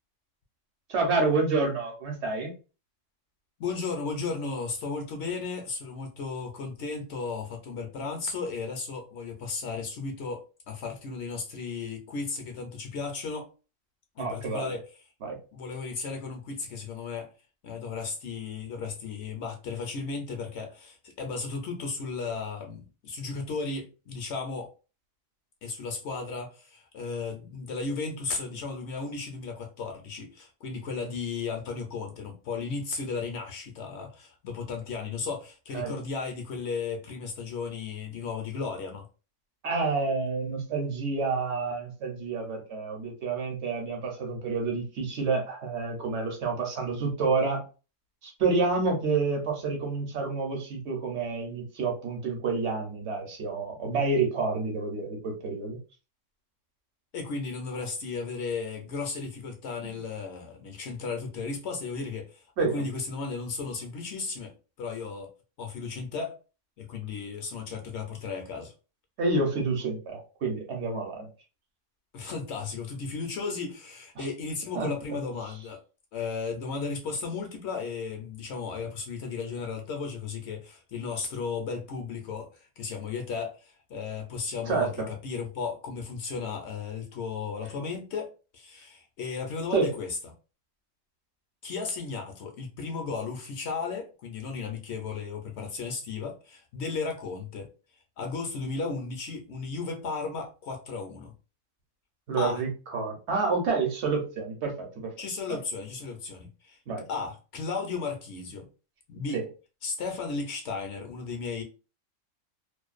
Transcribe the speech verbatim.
Ciao caro, buongiorno, come stai? Buongiorno, buongiorno, sto molto bene, sono molto contento, ho fatto un bel pranzo e adesso voglio passare subito a farti uno dei nostri quiz che tanto ci piacciono. In Oh, che bello. particolare Vai. volevo iniziare con un quiz che secondo me eh, dovresti, dovresti battere facilmente perché è basato tutto sul, su giocatori, diciamo, e sulla squadra eh, della Juventus, diciamo duemilaundici-duemilaquattordici, quindi quella di Antonio Conte, no? Un po' l'inizio della rinascita dopo tanti anni. Non so che Eh, ricordi hai di quelle prime stagioni di nuovo di gloria, no? eh, nostalgia, nostalgia perché obiettivamente abbiamo passato un periodo difficile, eh, come lo stiamo passando tuttora. Speriamo che possa ricominciare un nuovo ciclo come iniziò appunto in quegli anni. Dai, sì, ho, ho bei ricordi, devo dire, di quel periodo. E quindi non dovresti avere grosse difficoltà nel, nel centrare tutte le risposte. Devo dire che alcune di Vediamo. queste domande non sono semplicissime, però io ho fiducia in te e quindi sono certo che la porterai a casa. E io ho fiducia in te, quindi andiamo avanti. Fantastico, tutti fiduciosi. E iniziamo con la prima domanda. Eh, domanda a risposta multipla e diciamo hai la possibilità di ragionare ad alta voce così che il nostro bel pubblico, che siamo io e te, eh, possiamo anche Certo, capire un po' come funziona, eh, il tuo- la tua mente. E la prima domanda è sì. questa. Chi ha segnato il primo gol ufficiale, quindi non in amichevole o preparazione estiva, dell'Era Conte? Agosto duemilaundici, un Juve-Parma quattro a uno. Lo A. ricordo. Ah, ok, ci sono le opzioni. Perfetto, Ci perfetto. sono le Vai, opzioni, ci sono le opzioni. vai. A. Claudio Marchisio. B. Sì. Stefan Lichtsteiner, uno dei miei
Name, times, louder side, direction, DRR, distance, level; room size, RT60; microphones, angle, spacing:
voice 1, 0.9-2.5 14.2-14.7 15.2-15.4 35.7-35.9 39.6-47.6 48.2-55.8 62.6-62.8 69.2-71.3 74.2-74.3 74.7-74.9 84.7-85.1 89.7-89.9 102.3-105.1 105.5-105.6 106.9-107.1 109.3-109.4, right 4 dB, 60° right, 1 dB, 1.0 m, -29 dB
voice 2, 3.6-10.4 10.7-13.5 14.2-14.8 15.5-17.3 17.6-24.7 25.6-39.1 57.1-64.5 64.8-65.3 65.6-66.4 66.8-68.7 72.1-75.8 76.1-90.2 91.6-97.7 98.2-101.3 102.4-102.6 105.2-106.8 107.1-108.7 109.1-109.4 109.8-111.6, left 4 dB, 65° left, 3 dB, 0.8 m, -35 dB
2.5 x 2.2 x 2.3 m, 0.33 s
omnidirectional pair, 1.3 m